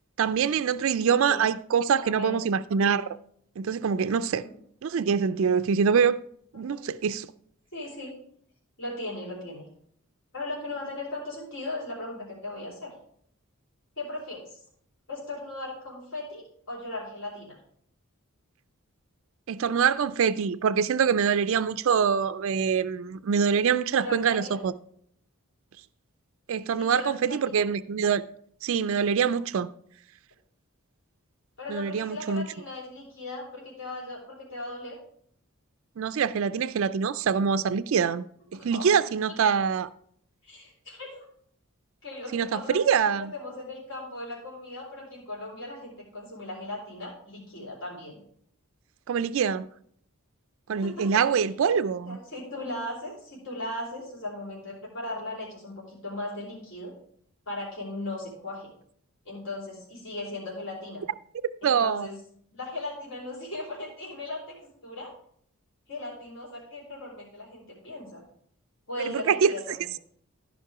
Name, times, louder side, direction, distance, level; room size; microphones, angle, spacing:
voice 1, 0.2-3.1 3.6-4.5 4.8-6.2 6.5-7.3 19.5-24.7 26.5-28.2 28.6-29.7 31.7-32.5 36.0-38.2 38.6-39.9 42.3-43.3 49.1-49.7 50.7-52.2 61.6-62.1 69.0-69.5, right 6 dB, 60° right, 0.3 m, -24 dB
voice 2, 1.1-1.4 2.0-2.4 4.2-4.5 6.7-6.8 7.7-8.2 8.8-9.7 10.3-12.9 14.0-14.6 15.1-17.6 24.0-24.6 26.8-27.6 31.6-35.0 38.5-38.8 40.4-41.2 42.0-48.2 50.8-51.2 52.1-56.9 57.5-58.7 59.3-61.0 61.6-62.2 62.5-64.5 64.8-65.1 65.9-68.2 68.9-69.8, left 2 dB, 55° left, 3.8 m, -37 dB
14.0 x 5.3 x 4.8 m
head